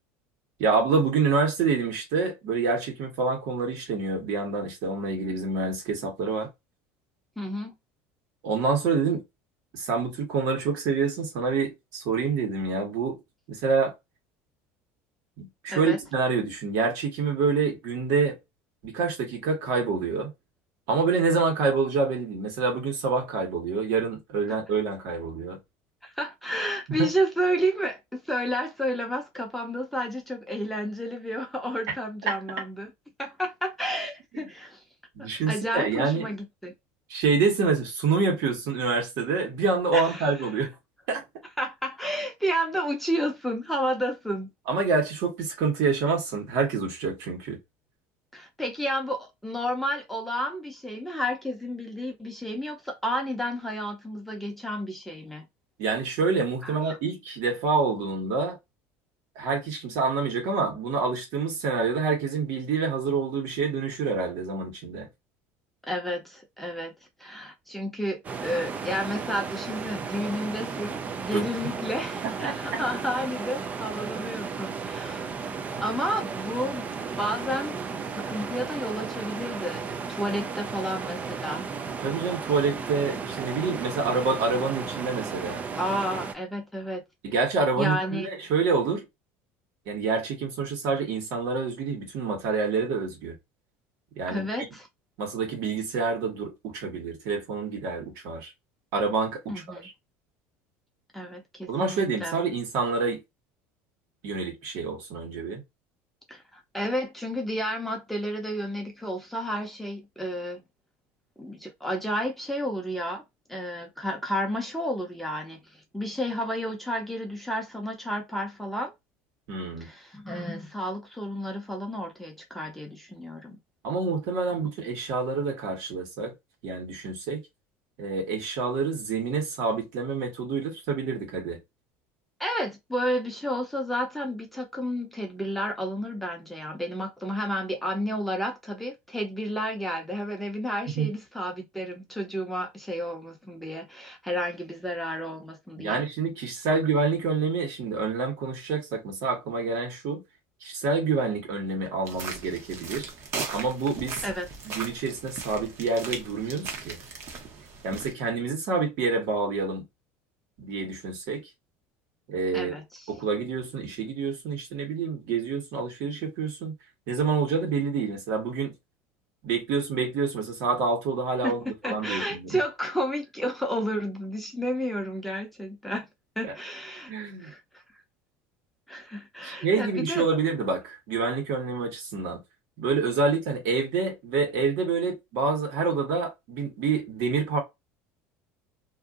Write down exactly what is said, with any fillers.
Ya abla bugün üniversitedeydim işte. Böyle yer çekimi falan konuları işleniyor. Bir yandan işte onunla ilgili bizim mühendislik hesapları var. Hı hı. Ondan sonra dedim sen bu tür konuları çok seviyorsun. Sana bir sorayım dedim ya. Bu mesela şöyle bir Evet. senaryo düşün. Yer çekimi böyle günde birkaç dakika kayboluyor. Ama böyle ne zaman kaybolacağı belli değil. Mesela bugün sabah kayboluyor. Yarın öğlen, öğlen kayboluyor. Bir şey söyleyeyim mi? Söyler söylemez kafamda sadece çok eğlenceli bir ortam canlandı. Düşünsene Acayip hoşuma yani gitti. şeydesin mesela sunum yapıyorsun üniversitede. Bir anda o an kayboluyor. Bir anda uçuyorsun, havadasın. Ama gerçi çok bir sıkıntı yaşamazsın. Herkes uçacak çünkü. Peki yani bu normal olağan bir şey mi? Herkesin bildiği bir şey mi? Yoksa aniden hayatımıza geçen bir şey mi? Yani şöyle muhtemelen ilk defa olduğunda her hiç kimse anlamayacak ama buna alıştığımız senaryoda herkesin bildiği ve hazır olduğu bir şeye dönüşür herhalde zaman içinde. Evet, evet. Çünkü e, yani mesela düşünsene düğünündesin, gelinlikle aniden havalanıyorsun. Ama bu bazen sıkıntıya da yol açabilirdi. Tuvalette falan mesela. Tabii canım tuvalette işte ne bileyim mesela araba arabanın içinde mesela. Aa, evet evet. E, Gerçi arabanın Yani içinde şöyle olur. Yani yer çekimi sonuçta sadece insanlara özgü değil, bütün materyallere de özgü. Yani evet. masadaki bilgisayar da dur, uçabilir, telefonun gider uçar, araban ka- Hı hı. uçar. Evet, O zaman şöyle diyeyim, kesinlikle. sadece insanlara yönelik bir şey olsun önce bir. Evet, çünkü diğer maddelere de yönelik olsa her şey e, acayip şey olur ya. E, ka- karmaşa olur yani. Bir şey havaya uçar, geri düşer, sana çarpar falan. Hmm. E, sağlık sorunları falan ortaya çıkar diye düşünüyorum. Ama muhtemelen bütün eşyaları da karşılasak, yani düşünsek, e, eşyaları zemine sabitleme metoduyla tutabilirdik hadi. Evet, böyle bir şey olsa zaten bir takım tedbirler alınır bence ya. Benim aklıma hemen bir anne olarak tabii tedbirler geldi. Hemen evin her şeyini sabitlerim çocuğuma şey olmasın diye, herhangi bir zararı olmasın Yani diye. şimdi kişisel güvenlik önlemi, şimdi önlem konuşacaksak mesela aklıma gelen şu, kişisel güvenlik önlemi almamız gerekebilir. Ama bu biz Evet. gün içerisinde sabit bir yerde durmuyoruz ki. Yani mesela kendimizi sabit bir yere bağlayalım diye düşünsek, e, Evet. okula gidiyorsun, işe gidiyorsun, işte ne bileyim geziyorsun, alışveriş yapıyorsun. Ne zaman olacağı da belli değil. Mesela bugün bekliyorsun, bekliyorsun. Mesela saat altı oldu hala olmadı falan diyorsun. Çok komik olurdu. Düşünemiyorum gerçekten. Yani şey Ya gibi bir bir şey de olabilirdi bak, güvenlik önlemi açısından. Böyle özellikle hani evde ve evde böyle bazı her odada bir, bir demir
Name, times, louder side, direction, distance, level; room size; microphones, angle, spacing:
voice 1, 0.6-6.5 8.4-9.2 9.7-13.2 13.5-13.9 15.4-18.4 18.8-20.3 20.9-25.6 26.9-27.1 32.3-32.4 35.1-36.2 37.1-40.7 41.1-41.2 44.7-47.6 55.8-58.6 59.3-65.1 71.3-71.5 72.4-72.5 82.0-85.6 87.2-89.0 89.9-93.3 94.2-94.5 95.2-98.5 98.9-99.9 101.7-103.2 104.2-105.6 119.5-119.9 123.8-126.3 126.6-127.4 128.0-131.6 140.9-141.1 145.8-150.2 150.6-153.1 153.5-154.2 154.6-157.0 157.8-159.8 160.6-161.5 162.3-162.7 163.1-166.7 167.1-168.7 169.4-172.6 176.4-176.5 177.1-177.5 179.4-182.4 182.8-187.6, right 4 dB, 65° right, 1.3 m, -27 dB
voice 2, 7.4-7.7 15.7-16.0 26.0-32.9 33.2-34.8 35.2-36.7 39.9-40.5 41.6-44.5 48.3-55.4 56.6-57.0 65.8-66.9 67.2-75.3 75.8-76.9 77.2-81.6 85.8-87.0 87.8-88.4 94.3-94.9 99.5-99.9 101.1-102.3 106.3-110.6 111.4-113.2 113.5-118.9 119.8-123.6 124.6-124.7 132.4-146.0 154.2-154.5 162.5-163.0 171.4-171.5 171.8-176.1 176.4-177.8 178.9-180.3, equal, ahead, 0.7 m, -31 dB
sound 1, 68.2-86.3, right 5 dB, 25° right, 0.4 m, -34 dB
sound 2, 152.1-158.1, right 5 dB, 45° right, 0.9 m, -38 dB
2.6 x 2.5 x 2.4 m
cardioid pair, 130°, 6 cm